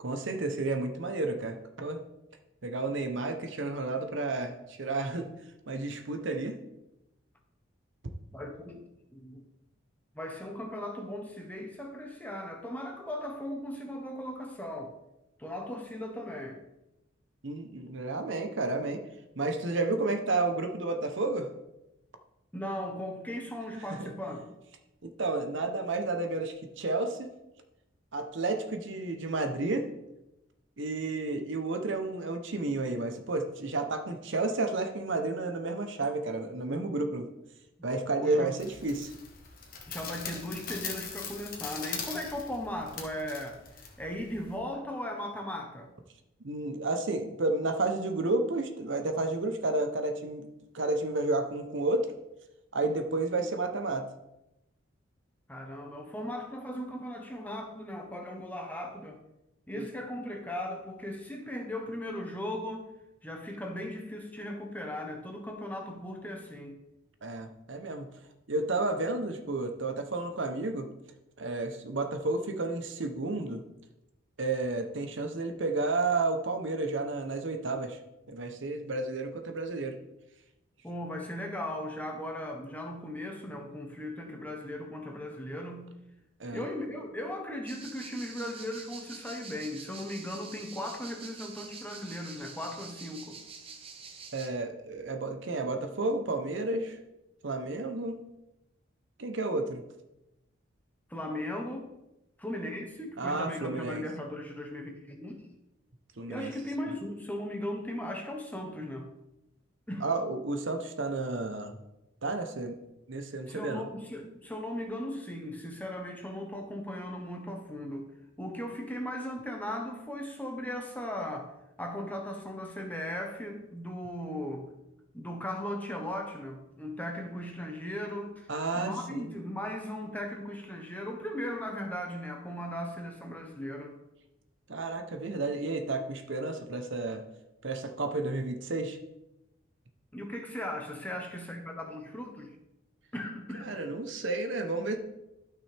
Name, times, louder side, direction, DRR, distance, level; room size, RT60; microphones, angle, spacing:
voice 1, 0.0-2.0 2.6-5.3 5.7-6.6 17.4-19.0 19.4-21.5 24.0-24.1 25.0-27.3 28.1-29.9 30.8-37.3 37.8-39.1 46.4-50.5 50.7-52.1 52.7-54.1 59.8-59.9 67.2-68.1 68.5-70.9 71.4-73.6 74.4-78.0 78.3-80.0 86.4-86.6 94.3-97.0 97.4-98.2 99.2-99.8 103.2-104.0 106.2-106.5 110.0-111.7 112.2-112.8 113.1-113.9 128.5-129.3 134.7-137.2 137.6-139.0 143.6-145.0, right 2 dB, 70° right, 6 dB, 0.9 m, -31 dB
voice 2, 8.3-9.4 10.1-14.9 15.4-16.6 22.5-24.4 38.2-38.5 39.9-43.6 44.0-45.9 55.5-59.2 59.7-62.9 63.2-66.8 80.8-85.9 86.5-93.4 101.1-101.9 102.4-105.5 106.3-109.1 109.9-110.1 113.5-118.1 118.4-124.7 125.1-133.9 140.1-142.6 143.1-143.8, left 1 dB, 10° left, 2 dB, 1.0 m, -38 dB
sound 1, 38.6-44.6, left 6 dB, 45° left, 1.3 m, -41 dB
sound 2, 87.7-94.5, right 5 dB, 30° right, 0.8 m, -47 dB
12.5 x 5.9 x 3.4 m, 0.90 s
head